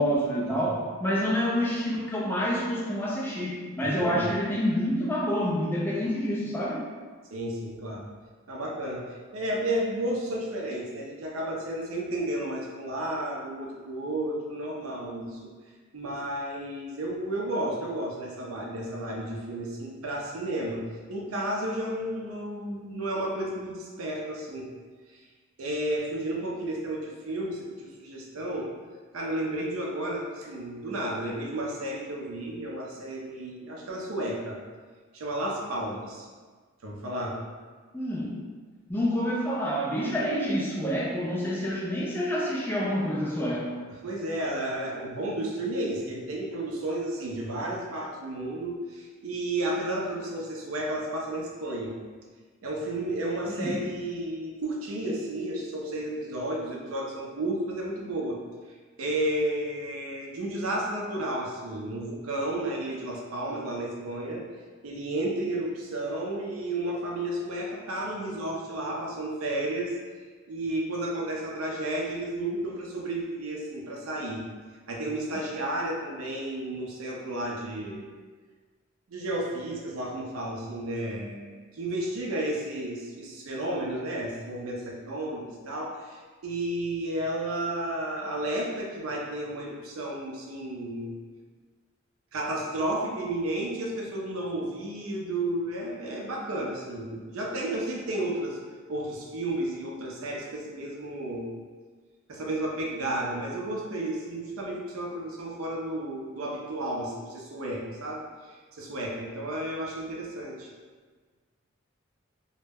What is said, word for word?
ocidental, mas não é o estilo que eu mais costumo assistir. Mas eu acho que ele tem muito valor, independente disso, sabe? Sim, sim, claro. Ah, bacana. É, é, gostos são diferentes, né? A gente acaba sendo sempre tendendo mais para um lado, outro para o outro, normal isso. Mas eu, eu gosto, eu gosto dessa vibe, dessa vibe de filme assim, para cinema. Em casa eu já não, não, não é uma coisa que eu desperto assim. É, fugindo um pouquinho desse tema de filme, você pediu sugestão. Cara, eu lembrei de agora, assim, do nada, lembrei de uma série que eu vi, é uma série, acho que ela é sueca, chama Las Palmas. Já ouviu falar? Hum, nunca ouvi falar. Bem diferente em sueco, não sei se eu nem se eu já assisti alguma coisa em sueco. Pois é, a- o bom do streaming é esse, ele tem produções assim de várias partes do mundo e apesar da produção ser sueca, ela se passa na Espanha. É um filme, é uma Hum, série curtinha assim, acho que são seis episódios, os episódios são curtos, mas é muito boa. É de um desastre natural, assim, um vulcão na ilha de Las Palmas, lá na Espanha. Ele entra em erupção e uma família sueca tá num resort lá, passando férias, e quando acontece a tragédia, eles lutam para sobreviver, assim, para sair. Aí tem uma estagiária também no centro lá de, de geofísicas, lá como fala, assim, né? Que investiga esses, esses fenômenos, né? Esses movimentos tectônicos e tal. E ela alerta que vai ter uma erupção, assim, catastrófica, iminente, e as pessoas não dão ouvido. É, é bacana, assim. Já tem, eu sei que tem outras, outros filmes e outras séries com esse mesmo, com essa mesma pegada, mas eu gostei, assim, justamente por ser uma produção fora do, do habitual, assim, por ser sueco, sabe? Ser sueco. Então é, eu achei interessante.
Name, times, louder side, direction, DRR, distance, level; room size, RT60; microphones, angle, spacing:
voice 1, 0.0-6.8 37.9-38.4 38.9-43.8 53.5-53.8, equal, 10° left, -5 dB, 0.3 m, -28 dB
voice 2, 3.8-4.3 7.3-8.1 8.5-15.5 15.9-20.8 21.1-24.7 25.6-28.7 29.1-34.6 35.1-36.3 36.8-37.4 44.0-52.0 52.6-58.4 59.0-64.5 64.8-69.9 70.5-74.4 74.9-78.1 79.1-91.2 92.3-98.6 98.9-101.5 102.3-110.7, right 1 dB, 85° right, -2 dB, 0.5 m, -32 dB
2.2 x 2.0 x 3.3 m, 1.5 s
head